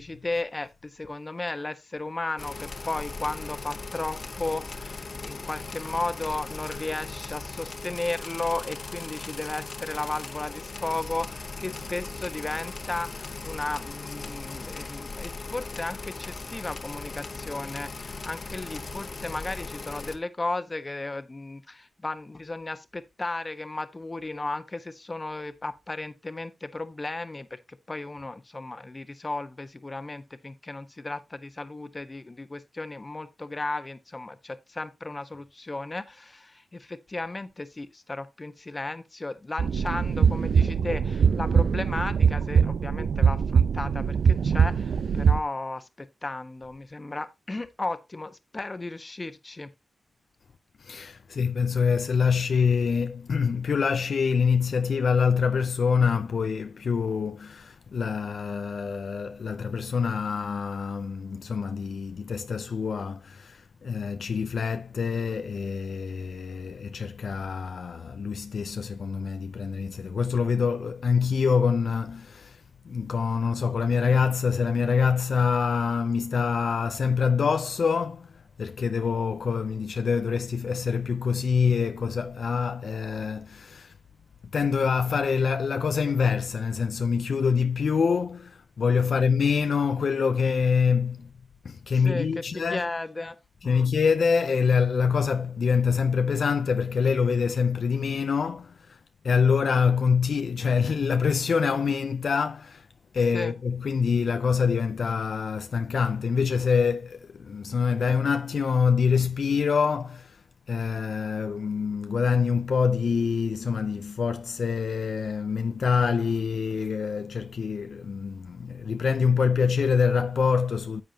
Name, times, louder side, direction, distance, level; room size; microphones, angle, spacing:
voice 1, 0.0-49.7 91.9-93.9 103.3-103.5, left 2 dB, 30° left, 1.2 m, -34 dB
sound 1, 2.4-20.2, left 3 dB, 55° left, 1.4 m, -38 dB
sound 2, 39.6-45.4, right 6 dB, 80° right, 0.6 m, -22 dB
voice 2, 50.8-83.9 84.5-91.3 91.6-92.9 93.6-99.0 99.2-102.9 103.1-110.4 110.7-121.0, left 6 dB, 70° left, 0.5 m, -25 dB
10.5 x 7.4 x 2.8 m
cardioid pair, 50°, 0 cm